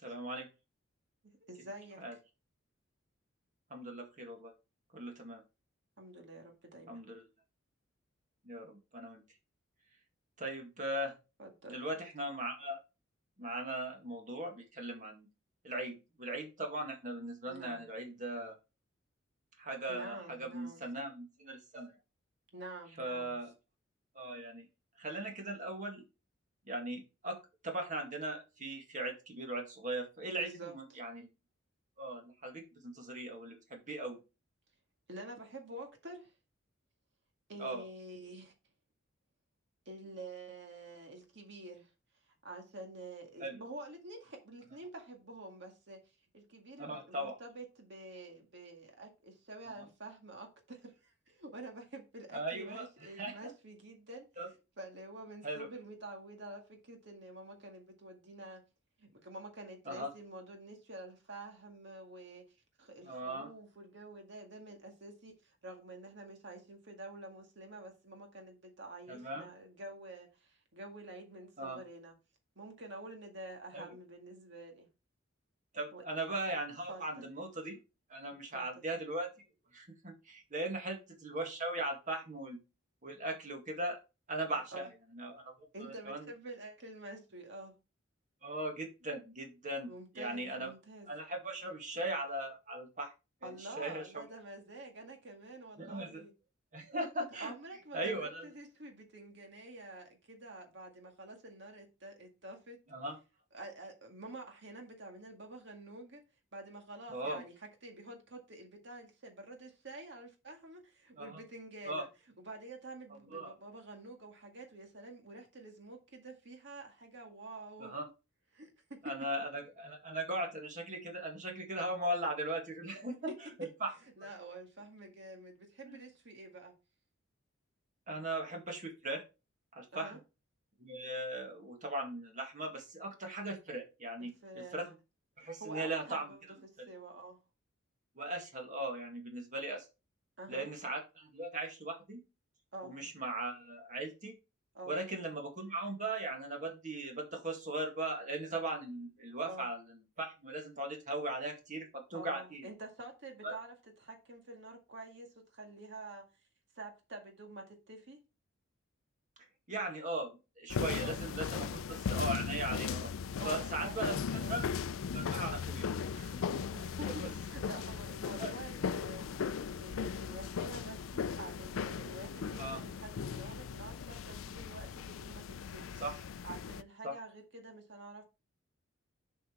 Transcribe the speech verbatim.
السلام عليكم، كيف الحال؟ إزيك؟ الحمد لله بخير والله، كله تمام، الحمد لله يا رب دايمًا. الحمد لله، يا رب أنا وأنتِ. طيب آه، اتفضل. دلوقتي إحنا معانا معانا موضوع بيتكلم عن العيد، والعيد طبعًا إحنا بالنسبة لنا يعني نعم، العيد ده حاجة نعم، حاجة نعم، بنستناها من سنة للسنة يعني. نعم، ف نعم. آه يعني خلّينا كده الأول يعني أك طبعًا إحنا عندنا في في عيد كبير وعيد صغير، فإيه العيد الم بالضبط. يعني آه اللي حضرتِك بتنتظريه أو اللي بتحبيه أوي؟ اللي أنا باحبه أكتر آه، آآ ال الكبير، عشان حلو، ما هو الاتنين ح الاتنين باحبهم، بس الكبير آه م طبعًا، مرتبط ب بأك الشوي على أها، الفحم أكتر. وأنا باحب الأكل أيوه، مش المشوي جدًا، طب فاللي هو من حلو، صغري متعودة على فكرة إن ماما كانت بتودينا ك ماما كانت أها، لازم موضوع نشوي على الفحم والخ آه، الخروف والجو ده، ده من أساسي، رغم إن إحنا مش عايشين في دولة مسلمة، بس ماما كانت تمام، بتعيّشنا جو جو العيد من آه، صغرنا. ممكن أقول إن ده حلو. أهم بالنسبة لي. طب و أنا بقى يعني هاقف عند اتفضل، النقطة دي، أنا مش اتفضل. هاعدّيها دلوقتي لإن حتّة اللي هو الشوي على الفحم وال والأكل وكده، أنا باعشقها، آه، يعني أنا أنا برضه أنا أنت كمان بتحب الأكل المشوي، آه، آه جدًا، جدًا، يعني ممتاز، أنا ممتاز. أنا أحب أشرب الشاي على على الفحم، يعني الشاي الله! لا أشربه ده مزاج، أنا كمان والله. عمرك ما أيوه جرّبت لازم تشوي بتنجانية كده بعد ما خلاص النار ات اتطفت؟ أها، أ أ ماما أحيانًا بتعمل لنا البابا غنوج بعد ما خلاص آه، يعني حاجتين بيحط تحط البتاع الش براد الشاي على الفحم أها، آه، والبتنجانة، وبعديها تعمل ب الله! ب بابا غنوج وحاجات ويا سلام وريحة الsmoke كده فيها حاجة واو! أها. أنا أنا أنا أنا جُعت، أنا شكلي كده أنا شكلي كده هاقوم أولّع دلوقتي في ال في الفحم. لأ هو الفحم جامد، بتحب تشوي إيه بقى؟ أنا باحب أشوي فراخ على الفحم أها، و وطبعًا لحمة، بس أكتر حاجة الفراخ، يعني الفراخ الفراخ، باحس هو إن هي ليها أسهل طعم كده برضه في مختلف، السِوَى آه، وأسهل آه، يعني بالنسبة لي أسهل، أها، لإن ساعات أنا دلوقتي عايش لوحدي آه، ومش مع عيلتي، آه، ولكن لمّا باكون معاهم بقى يعني أنا بادّي بادّي أخويا الصغير بقى لإن طبعًا ال الوقفة آه. على الفحم لازم تقعدي تهوّي عليها كتير، فبتوجع آه، الإيد. أنت شاطر ف بتعرف تتحكم في النار كويس وتخلّيها ثابتة بدون ما تطفي؟ يعني آه، شوية لازم لازم أكون بس آه، عينيّا عليها آه، آه، فساعات بقى لمّا بازهق بارميها على أخويا بس. لأ ما هو الموضوع ال ال الوقفة نفسه على إن الواحد آه، يسيبها للنار أكتر طول الوقت بدون ما تتطفي، صح، عشان صح، الحاجة غير كده مش هنعرف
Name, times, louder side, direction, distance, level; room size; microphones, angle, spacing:
voice 1, 0.0-0.5 2.0-2.1 3.7-4.5 4.9-5.4 6.9-7.2 8.5-9.2 10.4-11.2 11.7-12.8 13.4-15.3 15.6-18.6 19.6-21.9 23.0-23.5 24.2-24.7 25.0-26.0 26.7-31.3 32.0-34.2 37.6-37.8 43.4-43.6 46.8-47.4 52.3-52.9 53.2-53.4 54.4-54.5 55.4-55.7 59.9-60.1 63.0-63.5 69.1-69.5 71.6-71.8 73.7-73.9 75.7-77.8 78.1-79.3 79.7-82.6 83.0-84.0 84.3-84.9 85.2-86.3 88.4-90.7 91.1-93.1 93.4-93.5 93.8-94.2 95.8-96.2 96.7-97.5 97.9-98.5 102.9-103.2 107.1-107.4 111.2-111.4 111.8-112.1 113.3-113.5 117.8-118.1 119.0-123.3 123.8-123.9 125.8-126.0 128.1-129.2 129.7-130.2 130.8-134.9 135.4-136.3 136.8-136.9 138.2-139.9 140.5-142.2 142.8-144.4 144.9-149.8 150.2-152.7 153.4-153.5 159.7-163.1 163.4-164.2 164.5-164.7 165.1-166.6 167.2-167.3 168.4-168.5 172.6-172.8 176.0-176.2 177.0-177.2, right 1 dB, 40° right, 2.0 m, -39 dB
voice 2, 1.2-2.2 6.0-7.0 11.4-11.8 17.5-17.9 19.9-20.9 22.5-23.4 24.3-24.4 30.3-31.0 35.1-36.3 37.5-38.5 39.9-41.9 42.4-46.0 46.3-58.6 59.0-62.4 62.8-72.2 72.6-74.9 75.9-76.0 76.9-77.3 78.5-78.8 84.7-84.9 85.7-87.8 89.9-91.1 93.4-96.3 97.4-102.8 103.5-106.2 106.5-112.1 112.4-117.9 118.5-119.1 123.3-123.4 124.2-126.7 129.9-130.2 134.2-134.8 135.4-137.4 140.4-140.7 142.7-143.0 144.7-145.0 149.4-149.7 152.1-156.3 156.8-158.2 161.0-161.2 161.5-161.7 163.4-164.7 166.7-169.2 169.6-176.0 176.4-178.2, right 2 dB, 60° right, 2.0 m, -48 dB
sound 1, 160.7-176.8, left 6 dB, 90° left, 0.4 m, -38 dB
7.7 x 4.6 x 4.5 m
head